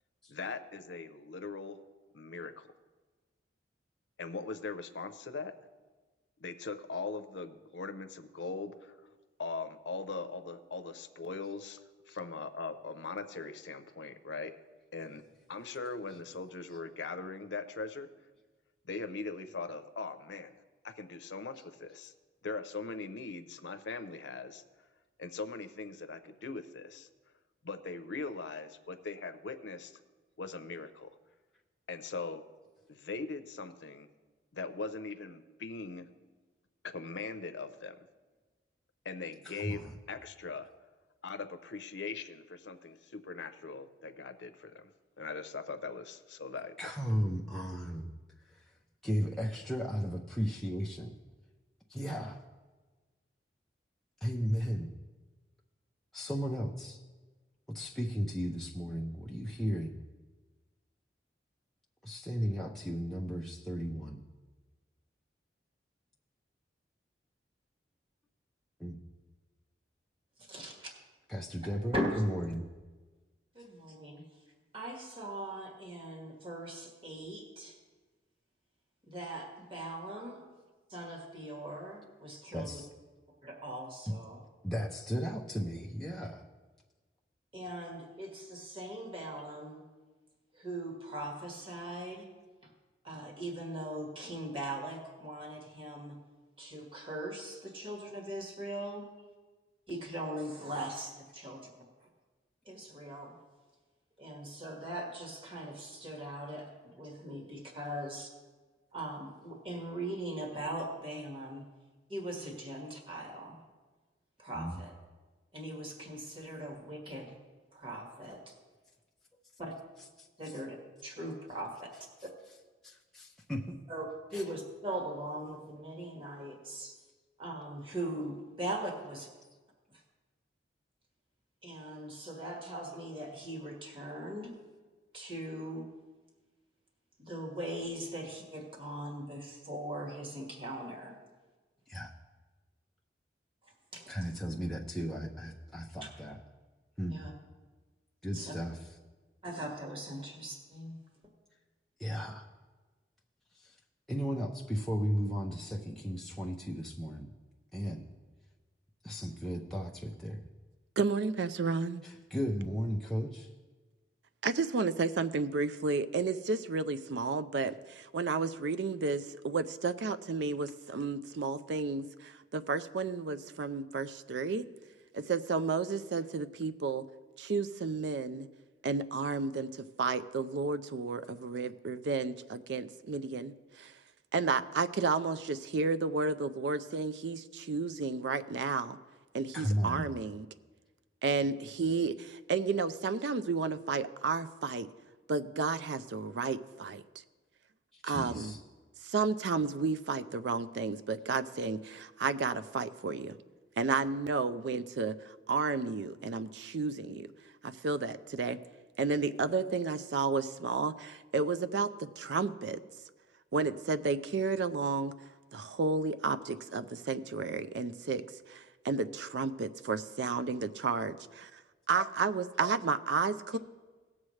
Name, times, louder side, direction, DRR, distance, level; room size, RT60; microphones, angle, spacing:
voice 1, 0.3-1.8 2.1-2.7 4.2-5.5 6.4-9.0 9.4-11.8 12.1-14.5 14.9-15.2 15.5-18.1 18.9-22.1 22.4-24.6 25.2-27.1 27.6-30.0 30.4-31.1 31.9-32.4 32.9-34.1 34.5-36.1 36.8-38.0 39.0-40.7 41.2-44.9 45.2-46.9, left 4 dB, 85° left, 10 dB, 0.6 m, -40 dB
voice 2, 39.4-39.8 46.8-48.1 49.0-51.1 51.9-52.4 54.2-54.9 56.1-57.0 57.7-60.0 62.0-64.2 68.8-69.0 71.3-72.7 82.5-82.9 84.6-86.4 114.5-114.8 120.2-120.3 122.8-123.8 124.3-124.4 141.9-142.1 144.1-146.4 147.0-147.2 148.2-148.8 152.0-152.4 153.6-153.7 154.1-157.3 157.7-158.1 159.0-160.4 162.0-163.5 189.5-190.0 197.9-198.6, equal, ahead, -2 dB, 0.5 m, -35 dB
voice 3, 70.4-70.9 71.9-72.2 73.5-74.2 74.7-77.8 79.1-80.4 80.9-82.8 83.4-84.4 87.5-89.8 90.5-92.3 93.0-96.2 96.6-99.1 99.9-101.7 102.7-103.3 104.2-108.3 108.9-111.7 112.1-113.6 114.4-114.9 115.5-117.4 117.7-118.5 119.6-119.7 120.4-120.8 121.0-121.9 123.9-127.0 127.4-129.3 131.6-134.5 135.1-135.9 137.2-141.2 143.6-144.1 146.0-146.1 147.1-147.3 148.3-148.5 149.4-151.0, right 1 dB, 30° right, -1 dB, 1.7 m, -40 dB
voice 4, 161.0-162.1 164.4-174.6 175.1-177.0 177.4-178.5 178.8-183.9 184.3-189.0 189.3-190.5 191.2-194.9 195.3-197.0 198.0-198.6 199.0-203.4 203.8-207.3 207.6-208.6 209.0-212.8 213.5-215.1 215.5-218.2 218.5-221.6 221.9-223.6, right 4 dB, 75° right, 14 dB, 0.4 m, -32 dB
18.5 x 7.3 x 3.2 m, 1.3 s
head